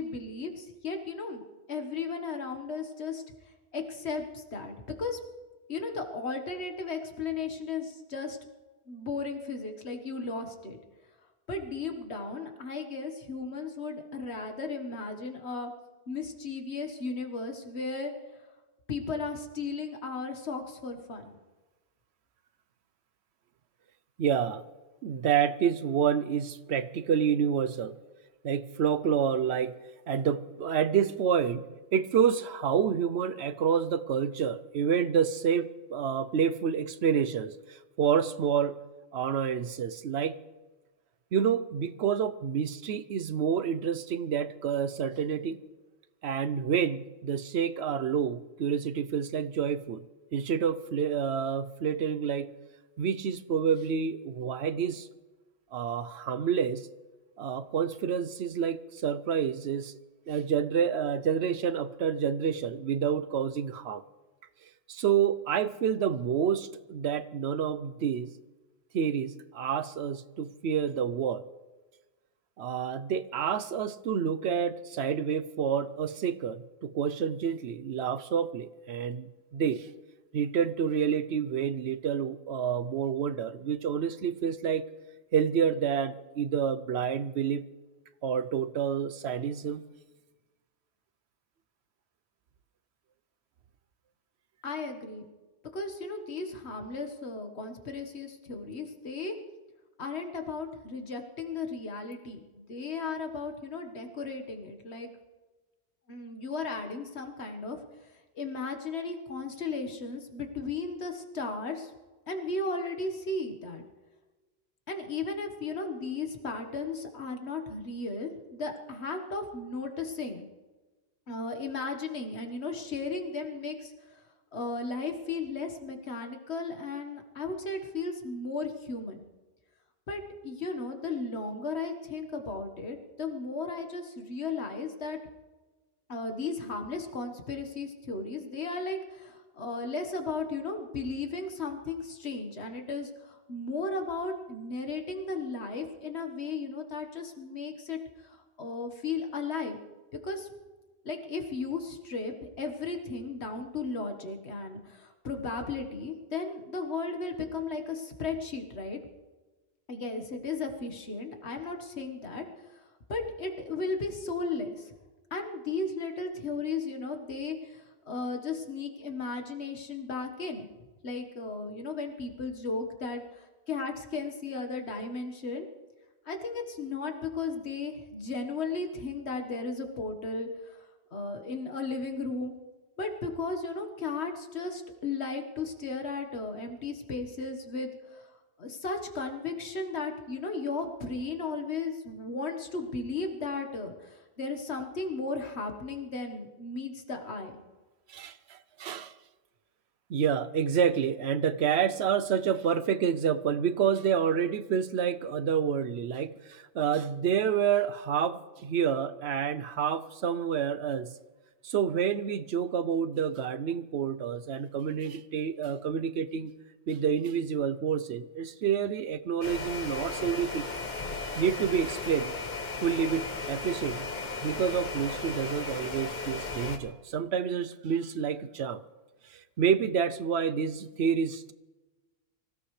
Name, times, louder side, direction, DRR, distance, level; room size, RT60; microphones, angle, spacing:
voice 1, 0.0-1.4 1.7-3.2 3.7-5.2 5.7-8.4 8.9-10.8 11.5-15.7 16.1-18.4 18.9-21.4 94.6-95.2 95.7-99.4 100.0-105.1 106.1-111.9 112.3-113.8 114.9-120.5 121.3-124.3 124.5-129.2 130.1-135.2 136.1-149.8 150.1-150.5 151.0-159.0 159.9-164.9 165.3-170.7 171.0-175.7 176.3-182.5 183.0-197.5, left 3 dB, 80° left, 5 dB, 1.7 m, -35 dB
voice 2, 24.2-24.6 25.0-28.0 28.4-29.8 30.1-38.8 39.1-40.3 41.3-45.6 46.2-50.0 50.3-52.5 53.0-55.1 55.7-56.9 57.4-60.0 60.3-64.0 64.9-68.3 68.9-71.4 72.6-79.9 80.3-84.9 85.3-87.7 88.2-89.8 198.1-199.1 200.1-211.1 211.6-216.5 216.9-220.7 221.3-222.3 222.8-224.1 224.4-228.8 229.3-231.5, right 8 dB, 75° right, 13 dB, 1.0 m, -28 dB
Junction box fan blowing in hallway amb, 219.4-226.8, left 3 dB, 45° left, 1.3 m, -36 dB
25.0 x 16.5 x 3.2 m, 1.2 s
omnidirectional pair, 1.1 m